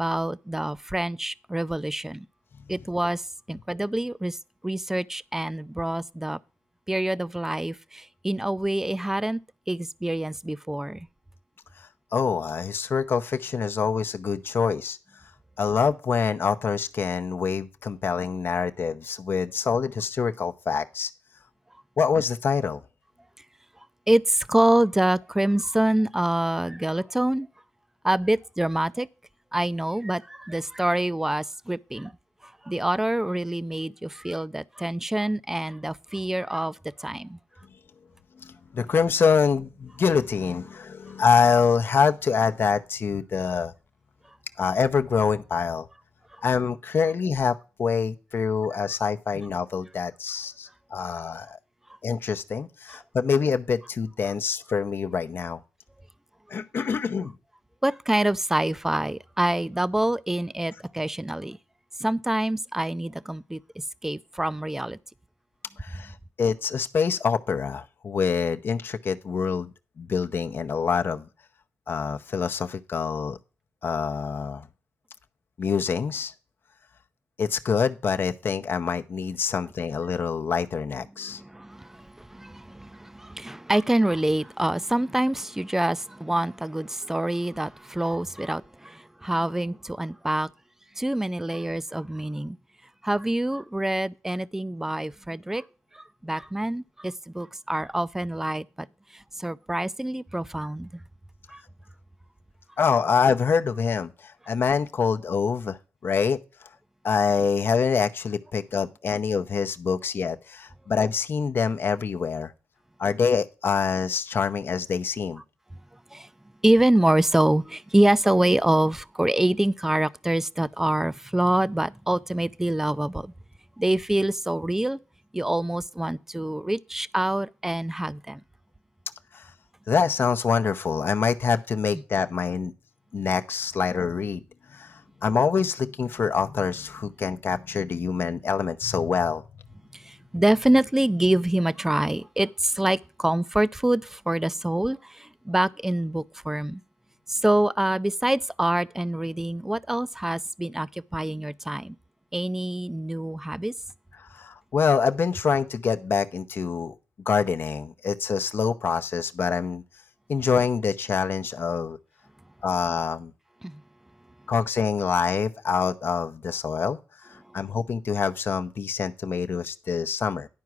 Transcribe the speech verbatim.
about the French Revolution. It was incredibly res- researched and brought the period of life in a way I hadn't experienced before. Oh, uh, historical fiction is always a good choice. I love when authors can weave compelling narratives with solid historical facts. What was the title? It's called the Crimson uh, Guillotine. A bit dramatic, I know, but the story was gripping. The author really made you feel the tension and the fear of the time. The Crimson Guillotine. I'll have to add that to the uh, ever growing pile. I'm currently halfway through a sci fi novel that's uh, interesting, but maybe a bit too dense for me right now. What kind of sci fi? I dabble in it occasionally. Sometimes I need a complete escape from reality. It's a space opera with intricate world building and a lot of uh, philosophical uh, musings. It's good, but I think I might need something a little lighter next. I can relate. Uh, sometimes you just want a good story that flows without having to unpack too many layers of meaning. Have you read anything by Frederick Backman? His books are often light but surprisingly profound. Oh, I've heard of him. A Man Called Ove, right? I haven't actually picked up any of his books yet, but I've seen them everywhere. Are they as charming as they seem? Even more so, he has a way of creating characters that are flawed but ultimately lovable. They feel so real, you almost want to reach out and hug them. That sounds wonderful. I might have to make that my n- next lighter read. I'm always looking for authors who can capture the human element so well. Definitely give him a try. It's like comfort food for the soul, back in book form. So, uh, besides art and reading, what else has been occupying your time? Any new hobbies? Well, I've been trying to get back into gardening. It's a slow process, but I'm enjoying the challenge of um, coaxing life out of the soil. I'm hoping to have some decent tomatoes this summer.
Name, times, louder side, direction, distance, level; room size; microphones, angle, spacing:
voice 1, 0.0-2.3 2.7-4.4 4.6-6.4 6.9-9.4 9.7-11.1 24.1-27.5 28.0-29.1 29.5-32.1 32.4-37.4 52.9-53.0 57.8-61.6 62.0-63.6 64.0-65.0 81.3-90.5 91.0-92.6 93.0-95.7 95.9-98.9 99.1-101.0 101.5-101.6 116.1-116.3 116.6-123.3 123.8-125.0 125.3-128.4 131.9-132.0 139.9-146.8 147.3-152.0 152.3-153.7 163.6-163.8, right 1 dB, 10° right, 0.5 m, -26 dB
voice 2, 11.8-15.0 15.6-21.1 22.0-22.8 38.4-43.7 44.6-45.9 46.4-51.6 52.0-55.6 56.5-57.3 65.8-69.7 70.0-71.3 71.9-73.4 73.8-74.7 75.6-76.3 77.4-81.4 102.8-106.7 107.0-112.5 113.0-115.4 129.3-129.5 129.9-132.7 133.1-134.4 134.7-139.4 154.2-157.0 157.3-159.8 160.3-162.0 162.6-163.3 164.5-167.0 167.2-170.5, left 6 dB, 55° left, 0.7 m, -25 dB
10.5 x 4.7 x 6.1 m
cardioid pair, 55°, 4 cm